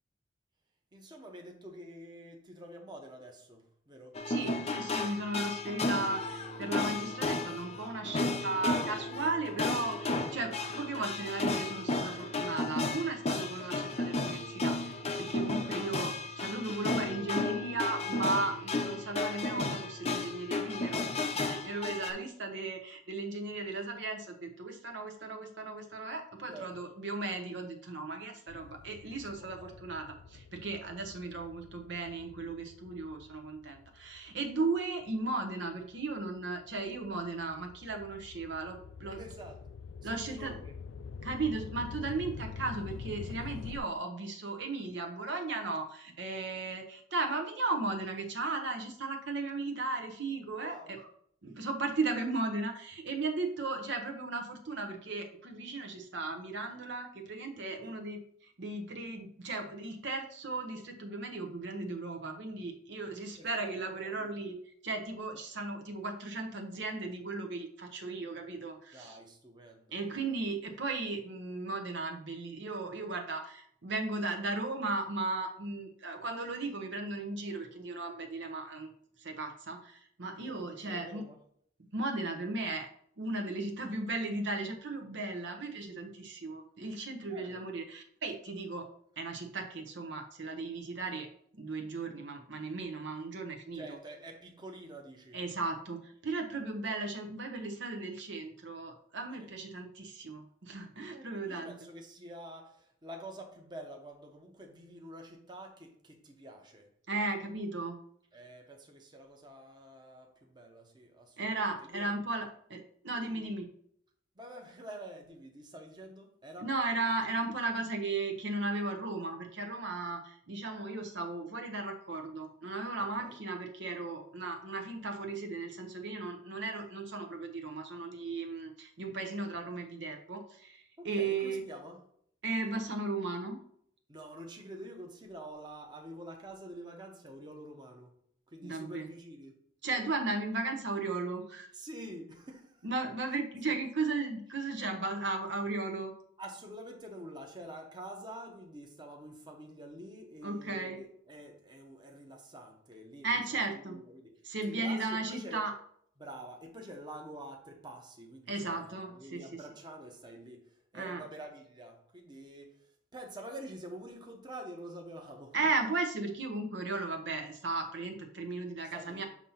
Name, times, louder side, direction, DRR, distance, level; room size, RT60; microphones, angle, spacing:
voice 1, 0.9-4.6 13.4-13.6 15.6-15.8 26.5-26.9 29.2-29.8 30.7-30.9 39.0-39.6 40.0-40.7 41.3-41.4 50.6-51.0 57.8-58.0 63.4-64.3 68.9-70.0 80.4-81.4 87.3-87.6 93.7-95.4 96.8-97.0 99.4-99.5 101.1-106.9 108.3-112.1 113.2-113.6 114.3-116.7 123.2-123.4 131.0-132.0 134.1-138.1 138.5-139.5 141.7-142.9 143.7-143.8 146.4-154.4 154.6-155.6 156.2-165.9 168.8-169.2, right 1 dB, 25° right, 2 dB, 1.0 m, -48 dB
Sanchon Drum - Seoul Korea, 4.1-22.1, left 2 dB, 35° left, 0.7 m, -34 dB
voice 2, 4.3-14.9 15.2-39.2 40.0-40.5 41.2-51.0 51.4-64.5 64.8-69.2 69.9-78.9 79.2-81.2 81.9-82.9 83.2-88.9 89.2-91.3 91.6-94.0 95.3-101.7 107.1-108.0 111.4-113.7 116.6-131.6 132.4-133.6 138.6-139.1 139.8-141.7 142.8-146.1 150.4-151.0 153.2-154.0 154.4-155.7 158.5-159.4 160.9-161.2 165.5-169.2, right 3 dB, 65° right, 4 dB, 0.9 m, -36 dB
sound 1, 28.5-35.2 35.8-43.8, left 5 dB, 75° left, 0.3 m, -46 dB
7.2 x 2.9 x 5.6 m, 0.64 s
head